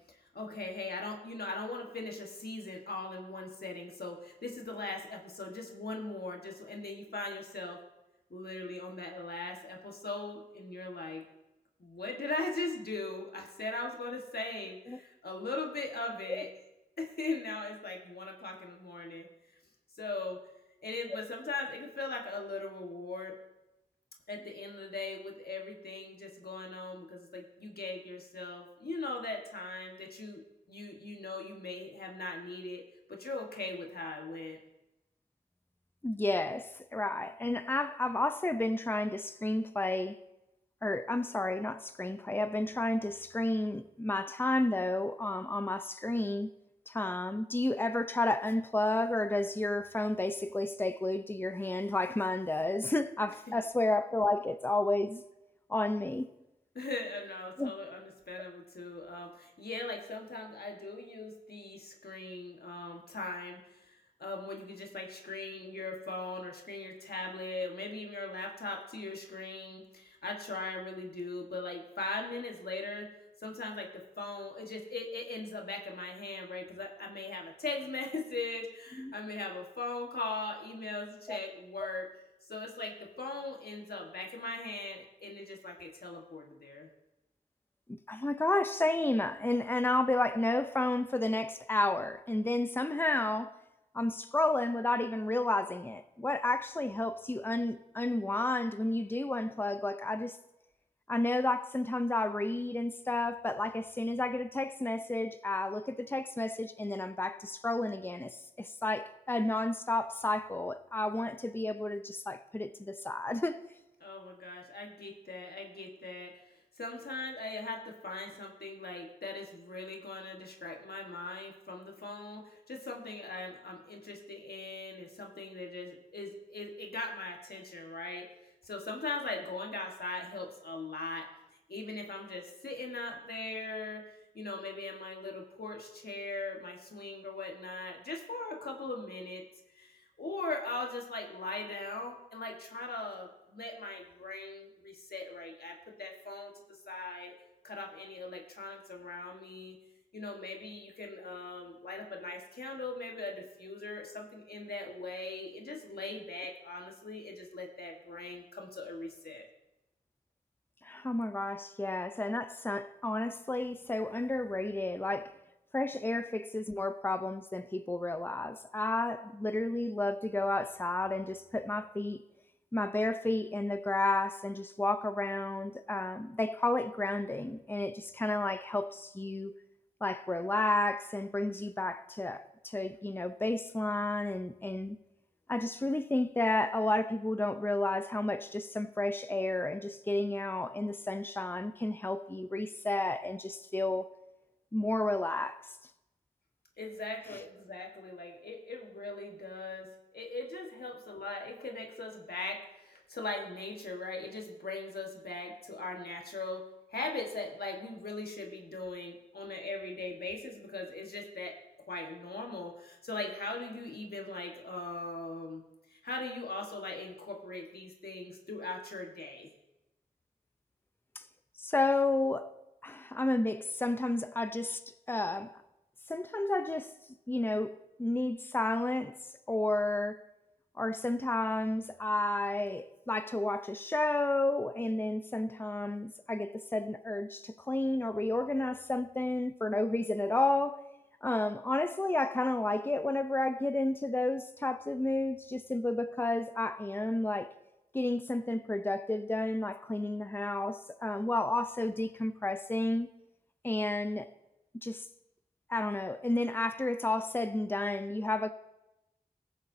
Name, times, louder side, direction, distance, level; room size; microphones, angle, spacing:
voice 1, 0.1-7.8 8.3-11.2 11.8-16.5 17.0-19.3 20.0-20.4 20.8-23.3 24.3-30.4 30.7-32.8 33.1-34.6 56.7-73.1 73.4-82.1 82.5-86.9 114.0-131.3 131.7-134.0 134.3-139.4 139.7-146.5 146.9-147.3 147.6-149.8 150.1-159.5 196.8-199.9 200.1-206.6 206.9-211.5 211.9-215.6 215.9-219.5, left 3 dB, 90° left, 1.4 m, -40 dB
voice 2, 36.0-40.2 40.8-46.5 46.9-55.2 55.7-56.3 57.6-57.7 79.0-79.1 81.3-81.4 87.9-93.5 93.9-100.4 101.1-113.6 160.8-165.3 165.7-172.2 172.7-179.5 180.0-185.0 185.5-194.1 194.7-195.7 197.3-197.4 221.2-221.3 221.6-222.5 222.8-224.8 225.1-225.6 226.1-226.9 227.3-229.2 229.5-230.2 230.8-240.8 241.2-247.5 247.9-253.1 253.6-254.3 254.8-255.1 255.7-258.5, left 2 dB, 15° left, 0.5 m, -31 dB
19.5 x 7.2 x 2.7 m
wide cardioid pair, 45°, 16 cm